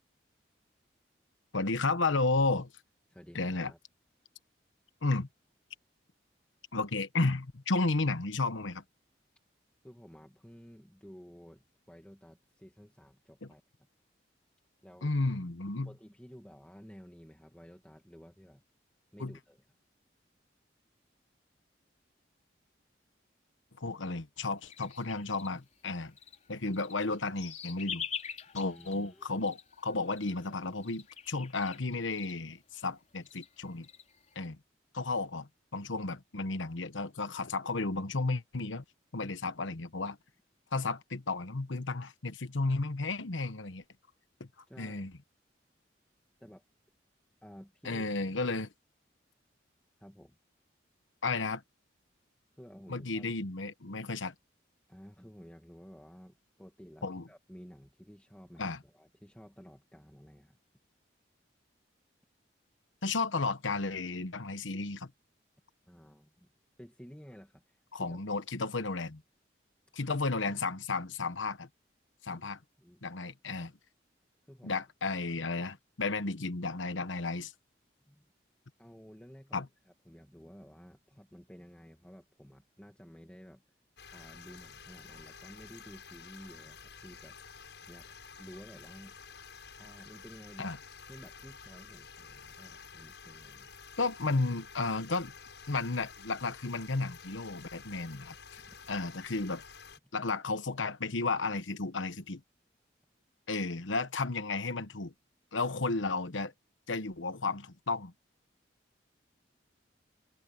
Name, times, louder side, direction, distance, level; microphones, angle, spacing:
voice 1, 1.5-2.7 3.3-3.7 5.0-5.3 6.7-8.8 15.0-15.9 19.2-19.3 23.8-26.1 26.5-28.0 28.5-33.9 34.3-34.6 34.9-38.8 39.1-40.2 40.7-43.8 44.8-45.1 47.8-48.7 51.2-51.6 52.9-54.3 57.0-57.2 58.6-58.8 63.0-65.1 67.9-69.2 69.9-71.7 72.2-72.6 73.0-73.7 74.6-77.5 79.5-79.6 90.6-90.8 94.0-95.3 95.7-98.6 98.9-99.6 100.1-102.4 103.5-105.1 105.5-106.5 106.9-108.1, left 3 dB, 90° left, 1.2 m, -33 dB
voice 2, 3.1-3.8 9.8-13.6 14.8-15.1 15.8-18.6 19.1-19.6 28.5-29.3 44.7-45.2 46.4-46.7 47.4-48.5 50.0-50.4 52.6-53.3 54.9-60.6 65.8-66.5 66.8-68.2 72.3-72.5 72.8-73.0 74.4-74.8 78.1-78.3 78.8-83.6 84.1-87.4 87.8-89.2 89.8-90.7 91.0-93.7 98.6-98.8, equal, 5° left, 2.1 m, -53 dB
sound 1, 24.6-32.6 32.8-32.9 33.2-34.3, left 7 dB, 40° left, 4.9 m, -45 dB
sound 2, 84.0-100.0, left 5 dB, 70° left, 7.7 m, -51 dB
head